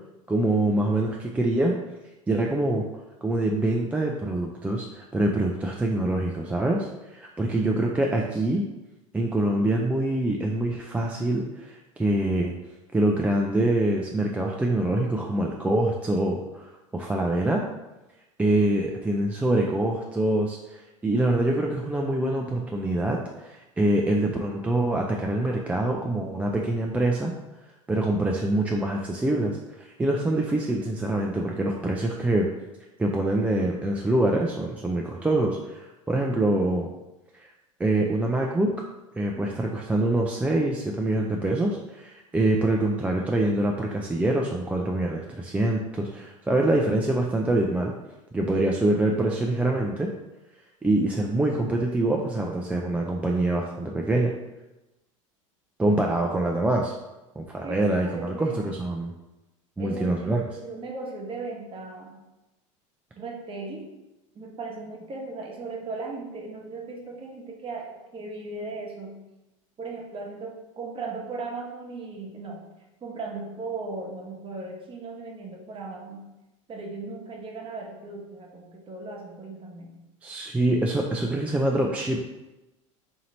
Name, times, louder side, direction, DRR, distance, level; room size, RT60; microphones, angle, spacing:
voice 1, 0.3-1.8 2.3-2.9 3.2-8.6 9.1-12.5 12.9-17.7 18.4-27.4 27.9-32.5 33.0-36.9 37.3-37.5 37.8-38.8 39.2-47.9 48.3-50.1 50.8-54.4 55.8-56.9 57.4-59.1 59.8-60.4 80.2-82.2, right 1 dB, 10° right, -1 dB, 0.3 m, -25 dB
voice 2, 7.5-7.9 39.3-39.6 57.6-58.7 59.8-62.1 63.2-63.9 64.3-69.1 69.8-72.7 73.0-76.2 76.7-80.0, right 3 dB, 30° right, -1 dB, 1.0 m, -37 dB
2.8 x 2.7 x 4.1 m, 1.0 s
hypercardioid pair, 95°, 17 cm